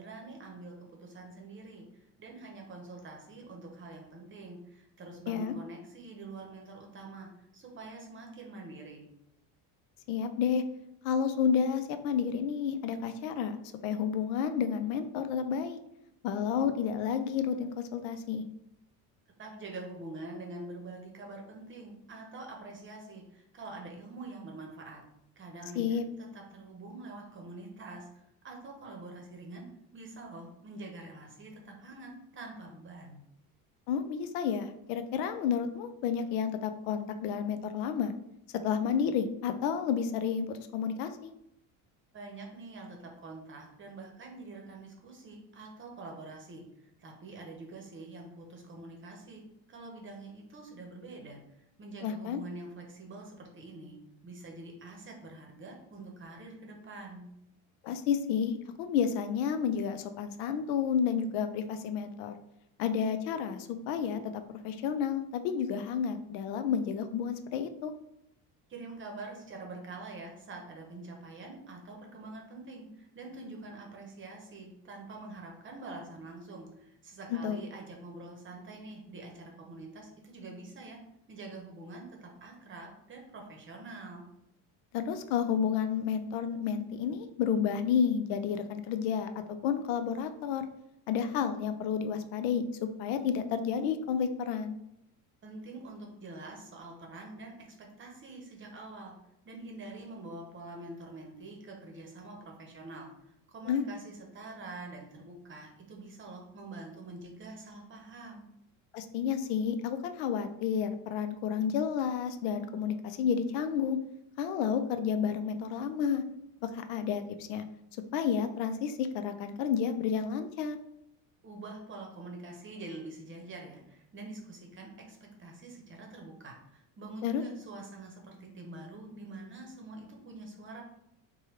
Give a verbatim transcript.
berani ambil keputusan sendiri dan hanya konsultasi untuk hal yang penting. Terus bangun Ya, koneksi di luar mentor utama supaya semakin mandiri. siap deh. Kalau sudah siap mandiri nih, adakah cara supaya hubungan dengan mentor tetap baik, walau tidak lagi rutin konsultasi? Tetap jaga hubungan dengan berbagi kabar penting atau apresiasi kalau ada ilmu yang bermanfaat. Kadang nih ya, Sip. tetap terhubung lewat komunitas atau kolaborasi ringan bisa loh menjaga relasi tetap hangat tanpa beban. Oh, bisa ya? Kira-kira menurutmu banyak yang tetap kontak dengan mentor lama setelah mandiri atau lebih sering putus komunikasi? Banyak nih yang tetap kontak dan bahkan jadi rekan diskusi atau kolaborasi. Tapi ada juga sih yang putus komunikasi kalau bidangnya itu sudah berbeda. Menjaga Lah kan? hubungan yang fleksibel seperti ini bisa jadi aset berharga untuk karir ke depan. Pasti sih, aku biasanya menjaga sopan santun dan juga privasi mentor. Ada cara supaya tetap profesional tapi juga hangat dalam menjaga hubungan seperti itu. Kirim kabar secara berkala ya saat ada pencapaian atau perkembangan penting dan tunjukkan apresiasi tanpa mengharapkan balasan langsung. Sesekali Betul. ajak ngobrol santai nih di acara komunitas itu juga bisa ya menjaga hubungan tetap akrab dan profesional. Terus kalau hubungan mentor-menti ini berubah nih jadi rekan kerja ataupun kolaborator, ada hal yang perlu diwaspadai supaya tidak terjadi konflik peran. Penting untuk jelas soal peran dan ekspektasi sejak awal dan hindari membawa pola mentor-menti ke kerjasama profesional. Hmm, Komunikasi setara dan terbuka itu bisa loh membantu mencegah salah paham. pastinya sih, aku kan khawatir peran kurang jelas dan komunikasi jadi canggung kalau kerja bareng mentor lama. Apakah ada tipsnya supaya transisi ke rekan kerja berjalan lancar? Ubah pola komunikasi jadi lebih sejajar ya, dan diskusikan ekspektasi secara terbuka. Bangun juga Terus, suasana seperti tim baru di mana semua itu punya suara.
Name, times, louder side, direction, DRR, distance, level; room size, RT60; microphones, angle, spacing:
voice 1, 0.0-9.1 19.4-25.0 25.4-33.3 42.1-49.4 49.7-54.0 54.2-57.3 68.7-81.0 81.3-84.3 95.4-99.1 99.4-108.5 121.4-130.8, right 2 dB, 30° right, 1 dB, 0.8 m, -46 dB
voice 2, 10.1-10.6 11.0-13.6 13.8-15.8 16.2-18.4 25.8-26.1 33.9-38.1 38.6-41.3 52.0-52.4 57.8-62.3 62.8-67.9 77.3-77.6 84.9-90.6 91.1-94.8 103.7-103.8 108.9-114.0 114.4-116.2 116.6-117.6 118.1-120.8 127.2-127.4, left 7 dB, 80° left, 8 dB, 0.5 m, -31 dB
3.1 x 2.2 x 3.1 m, 0.80 s
supercardioid pair, 105°, 40 cm